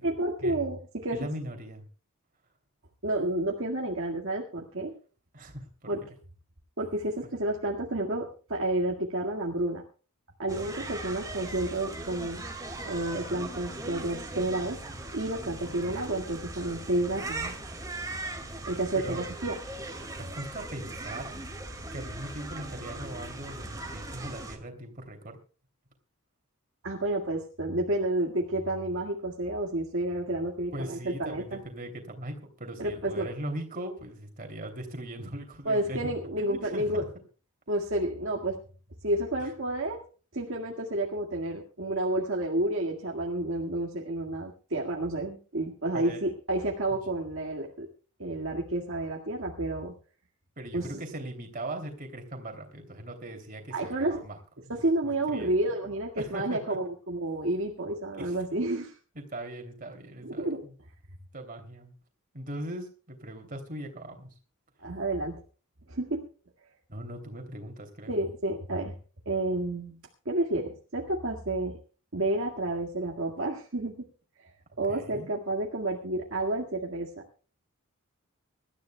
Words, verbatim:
¿Y por qué? Si Es la creces, minoría. no, no piensan en grande, ¿sabes por qué? ¿Por Porque, qué? porque si haces crecer las plantas, por ejemplo, para eh, replicar la hambruna, hay muchas personas con cientos, con eh, plantas verdes generadas y las plantas tienen agua, entonces también se hidratan en caso de que haya Pero sequía. ¿te has puesto a pensar que al mismo tiempo nos estaría robando los nutrientes de la tierra en tiempo récord? Ah, bueno, pues depende de, de qué tan mágico sea o si estoy alterando Pues químicamente el sí, también planeta. depende de qué tan mágico. Pero si Pero el pues poder es lo, lógico, pues estarías destruyéndolo con pues que ni- ese. ningún, pla- ningún, pues sería, no, pues si eso fuera un poder, simplemente sería como tener una bolsa de urea y echarla en, un- en, no sé, en una tierra, no sé. Y pues ahí Eh, sí, ahí se acabó con la, el- eh, la riqueza de la tierra, pero Pero yo creo que pues, se limitaba a hacer que crezcan más rápido. Entonces no te decía que se ay, pero no es- acaban más está siendo muy aburrido. nutrientes. Imagina que es magia como, como Eevee Poison o algo así. Está bien, está bien, esa, esa magia. Entonces me preguntas tú y acabamos. Más adelante. No, no, tú me preguntas, creo. Sí, sí, a ver. em, ¿qué prefieres? ¿Ser capaz de ver a través de la ropa Ok. o ser capaz de convertir agua en cerveza?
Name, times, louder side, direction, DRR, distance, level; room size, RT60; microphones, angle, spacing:
voice 1, 0.0-1.3 3.0-4.9 5.9-6.0 6.8-9.8 10.4-12.4 12.9-14.8 15.1-17.6 18.7-19.6 26.8-31.6 32.8-33.3 35.7-37.0 37.7-38.6 39.0-40.0 40.3-47.9 48.2-49.9 50.7-50.9 53.7-54.2 54.7-58.9 60.2-60.6 64.8-65.4 65.9-66.3 68.1-68.9 69.3-70.0 70.3-71.8 72.1-74.1 74.8-77.2, right 1 dB, 60° right, -1 dB, 1.9 m, -30 dB
voice 2, 1.1-1.8 5.3-6.1 7.2-7.3 18.9-19.3 20.2-21.4 21.9-25.4 30.7-37.1 39.4-39.5 45.9-46.2 50.6-54.4 54.6-55.5 55.8-56.8 58.1-58.6 59.1-60.7 61.3-61.9 62.3-64.3 66.9-68.2 74.9-75.3, right 1 dB, 40° right, 4 dB, 3.0 m, -40 dB
sound 1, 10.5-24.6, right 2 dB, 15° right, 2.2 m, -39 dB
25.5 x 13.0 x 2.3 m, 0.37 s
head